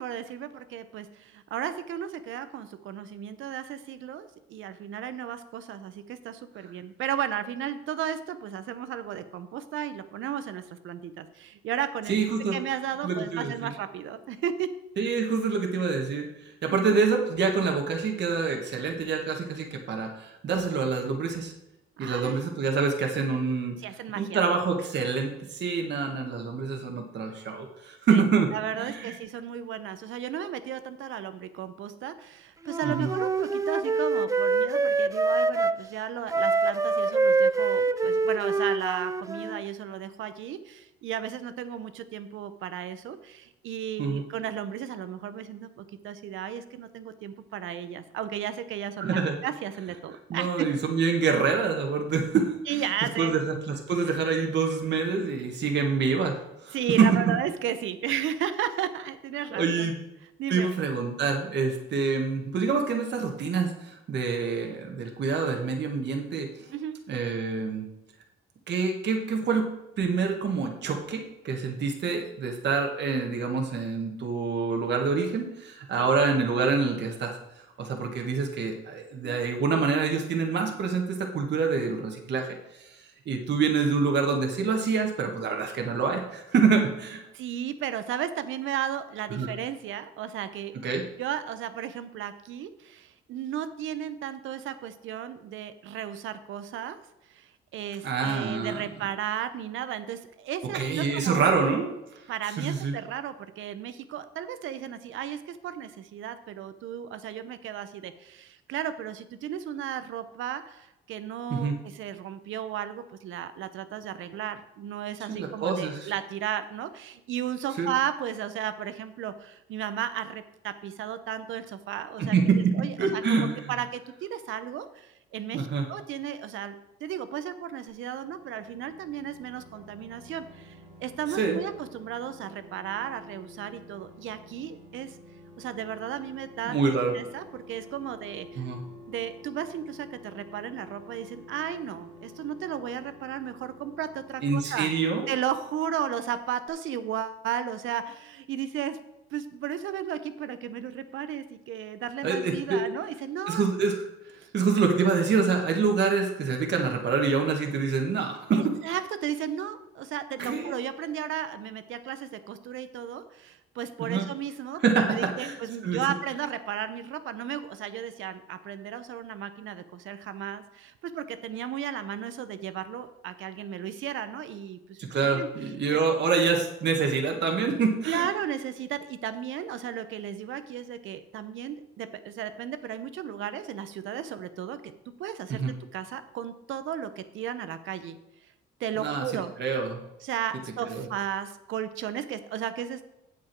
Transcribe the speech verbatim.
por decirme, porque, pues, ahora sí que uno se queda con su conocimiento de hace siglos y al final hay nuevas cosas, así que está superbién. Pero bueno, al final todo esto, pues, hacemos algo de composta y lo ponemos en nuestras plantitas. Y ahora con el Sí, tip que me justo, has dado, lo que pues, te va iba a a ser más decir. rápido. Sí, justo es lo que te iba a decir. Y aparte de eso, ya con la bokashi queda excelente, ya casi, casi que para dárselo a las lombrices. Y las Ah, lombrices, pues, ya sabes que hacen un Sí, hacen un magia. trabajo excelente. Sí, no, no, las lombrices son otro show. Sí, la verdad es que sí son muy buenas. O sea, yo no me he metido tanto a la lombricomposta, pues, a lo Ujú. mejor un poquito así como por miedo, porque digo: "Ay, bueno, pues, ya lo las plantas y eso los dejo, pues, bueno, o sea, la comida y eso lo dejo allí, y a veces no tengo mucho tiempo para eso". Y Ujú. con las lombrices a lo mejor me siento un poquito así de: "Ay, es que no tengo tiempo para ellas", aunque ya sé que ellas son mágicas y hacen de todo. No, y son bien guerreras, aparte. Sí, ya Las puedes sé. dejar las puedes dejar ahí dos meses y siguen vivas. Sí, la verdad es que sí. Tienes razón. Oye, te iba a Dime. preguntar, este, pues, digamos que en estas rutinas de del cuidado del medio ambiente, Ujú. em, ¿qué qué qué fue el primer como choque que sentiste de estar, eh, digamos, en tu lugar de origen, ahora en el lugar en el que estás? O sea, porque dices que, eh, de alguna manera ellos tienen más presente esta cultura del reciclaje, y tú vienes de un lugar donde sí lo hacías, pero, pues, la verdad es que no lo hay. Sí, pero, ¿sabes? También me ha dado la Ujú. diferencia, o sea, que Okey. yo, o sea, por ejemplo, aquí no tienen tanto esa cuestión de reusar cosas, este, de Ah. reparar ni nada. Entonces, ese ha sido Okey, eso es como raro, ¿no? para Sí, mí sí, es sí. superraro, porque en México tal vez te dicen así: "Ay, es que es por necesidad", pero tú, o sea, yo me quedo así de, claro, pero si tú tienes una ropa que no que Ujú. se rompió o algo, pues la la tratas de arreglar, no es Sí, así la como de coses. la tirar, ¿no? Y un sofá, Sí. pues, o sea, por ejemplo, mi mamá ha retapizado tanto el sofá, o sea, que dices: "Oye", o sea, como que para que tú tires algo en México Ajá. tiene, o sea, te digo, puede ser por necesidad o no, pero al final también es menos contaminación. Estamos muy Sí. acostumbrados a reparar, a reusar y todo. Y aquí es, o sea, de verdad a mí me da Muy raro. tristeza, porque es como de Ujú. de tú vas incluso a que te reparen la ropa y dicen: "Ay, no, esto no te lo voy a reparar, mejor cómprate otra ¿En cosa". Te serio? lo juro, los zapatos igual, o sea, y dices: "Pues, por eso vengo aquí, para que me los repares y que darle más Eh, vida", ¿no? Y dice: "No". es jus es es justo lo que te iba a decir, o sea, hay lugares que se dedican a reparar y aún así te dicen: "No". Exacto, te dicen: "No", o sea, te lo juro, yo ¿Qué? aprendí ahora, me metí a clases de costura y todo, pues, por eso Ajá. mismo, porque dije: "Pues, Sí, yo sí. aprendo a reparar mi ropa", no me gu o sea, yo decía: "Aprender a usar una máquina de coser jamás", pues, porque tenía muy a la mano eso de llevarlo a que alguien me lo hiciera, ¿no? Y, pues, Sí, está bien. claro. Y y ahora ahora ya es necesidad también. Claro, necesidad. Y también, o sea, lo que les digo aquí es de que también depe o sea, depende, pero hay muchos lugares, en las ciudades sobre todo, que tú puedes hacerte tu Ujú. casa con todo lo que tiran a la calle, te lo No, sí juro. te O creo. sea, Sí te creo. sofás, colchones que, o sea, que dices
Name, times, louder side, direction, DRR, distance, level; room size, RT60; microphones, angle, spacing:
voice 1, 0.0-12.2 12.5-14.7 16.7-17.0 22.0-22.4 23.8-24.4 28.1-28.2 28.5-50.7 52.7-53.4 56.7-59.9 60.4-60.7 66.7-67.0 76.0-76.1 79.1-79.4 87.3-90.7 91.2-97.0 97.3-101.5 102.3-135.2 135.6-138.6 139.1-144.9 145.3-149.0 149.3-153.6 154.4-154.5 158.5-164.8 165.1-175.5 175.9-176.0 178.0-184.9 185.2-185.6 185.9-188.2 188.8-189.5 190.2-193.0, right 10 dB, 80° right, 12 dB, 0.8 m, -34 dB
voice 2, 12.1-12.6 13.0-13.7 15.0-16.2 16.6-21.5 22.0-23.8 24.2-28.5 28.8-29.1 32.8-33.1 44.0-44.2 49.0-49.3 50.3-52.8 53.2-57.3 59.5-60.0 60.5-66.8 67.1-67.9 68.7-69.7 70.0-77.4 77.8-82.5 83.2-87.2 89.4-89.5 90.8-91.0 98.0-98.8 100.7-101.9 102.6-102.9 111.5-111.7 115.3-116.1 117.8-117.9 122.2-123.7 125.5-125.9 131.4-131.6 136.6-137.1 138.6-138.8 144.4-145.3 152.2-152.8 153.5-154.0 154.5-158.7 160.4-160.7 164.0-164.3 164.8-165.5 165.8-166.0 175.0-178.3 185.5-185.7 188.9-189.2 189.6-190.0 190.9-191.0, right 5 dB, 60° right, 3 dB, 1.5 m, -26 dB
Wind instrument woodwind instrument, 32.7-35.8 36.3-39.6, right 4 dB, 15° right, 0.4 m, -25 dB
sound 1, 127.9-146.4 146.7-146.8, left 1 dB, 35° right, 2.1 m, -50 dB
8.1 x 7.9 x 4.6 m, 0.93 s
cardioid pair, 90°, 20 cm